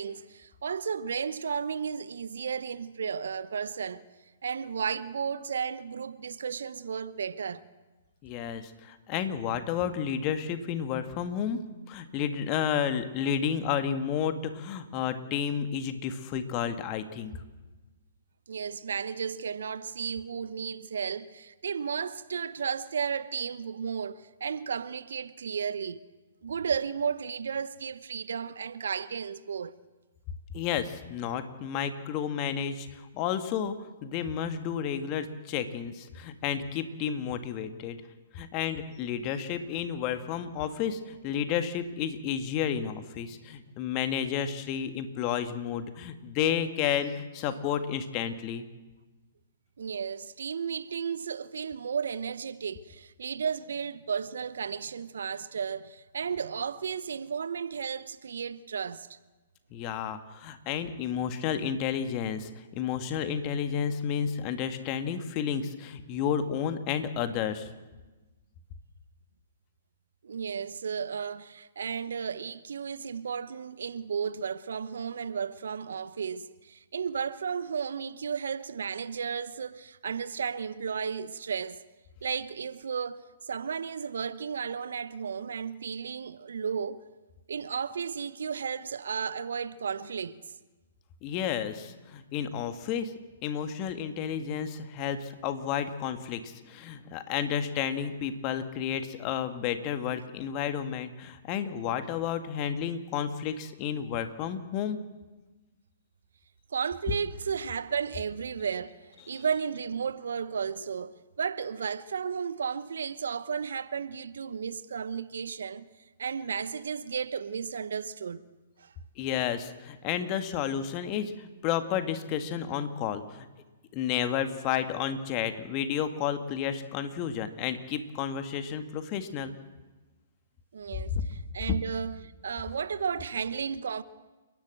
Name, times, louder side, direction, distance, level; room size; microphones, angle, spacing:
voice 1, 0.0-4.0 4.4-7.6 18.5-26.1 26.4-29.8 49.8-59.1 70.2-81.8 82.2-87.0 87.5-90.4 106.7-109.0 109.3-115.8 116.2-118.5 118.8-118.9 130.7-134.0, right 6 dB, 70° right, 0.9 m, -33 dB
voice 2, 8.2-11.6 11.9-17.3 30.5-33.8 34.0-38.0 38.3-48.7 59.7-67.7 91.2-93.1 93.4-105.0 109.3-109.4 119.2-123.5 123.9-129.5 131.1-131.2, left 8 dB, 35° left, 1.8 m, -31 dB
29.5 x 11.5 x 7.8 m
figure-of-eight pair, 120°, 0 cm